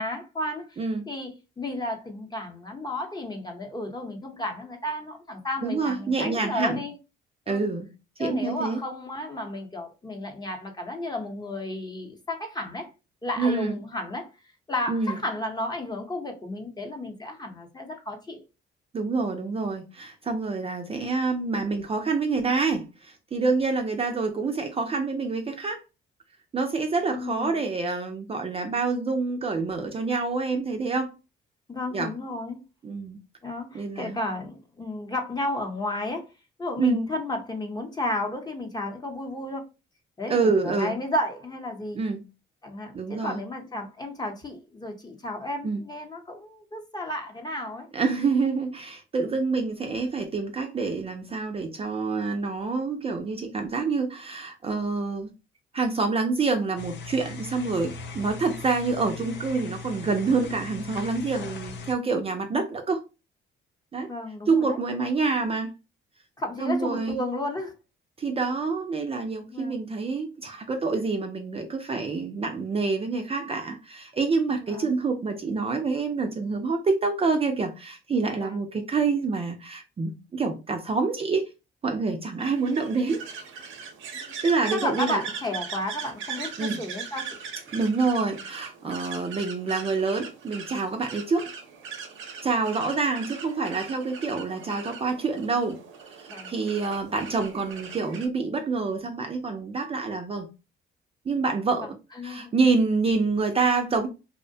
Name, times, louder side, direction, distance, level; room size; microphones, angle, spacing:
voice 1, 0.0-6.9 7.5-7.7 8.2-12.9 13.2-14.3 14.7-18.4 27.1-27.6 31.7-32.6 33.4-36.3 36.6-39.7 40.2-42.0 42.6-47.9 64.1-64.8 66.4-67.7 69.5-69.9 74.6-74.9 78.3-78.6 84.1-84.4 84.7-87.3 96.3-96.5 101.8-101.9 102.1-102.5, left 1 dB, 20° left, 0.8 m, -33 dB
voice 2, 0.8-1.1 5.6-6.8 7.5-7.9 8.2-8.8 13.4-13.8 14.9-15.2 18.9-25.8 26.5-31.1 31.9-32.1 32.8-33.2 33.7-34.2 36.8-37.0 40.3-41.0 41.9-42.2 42.9-43.4 45.6-45.8 47.9-55.3 55.7-63.0 63.9-64.1 64.5-65.7 66.6-67.2 68.2-81.5 81.8-83.3 84.2-85.2 86.6-86.8 87.7-91.5 92.4-95.8 96.2-100.5 101.3-101.9 102.2-104.1, right 4 dB, 30° right, 0.4 m, -27 dB
sound 1, 56.8-61.9, left 4 dB, 65° left, 0.5 m, -39 dB
sound 2, 82.4-98.3, right 6 dB, 80° right, 0.6 m, -40 dB
2.6 x 2.1 x 2.6 m
cardioid pair, 90°, 20 cm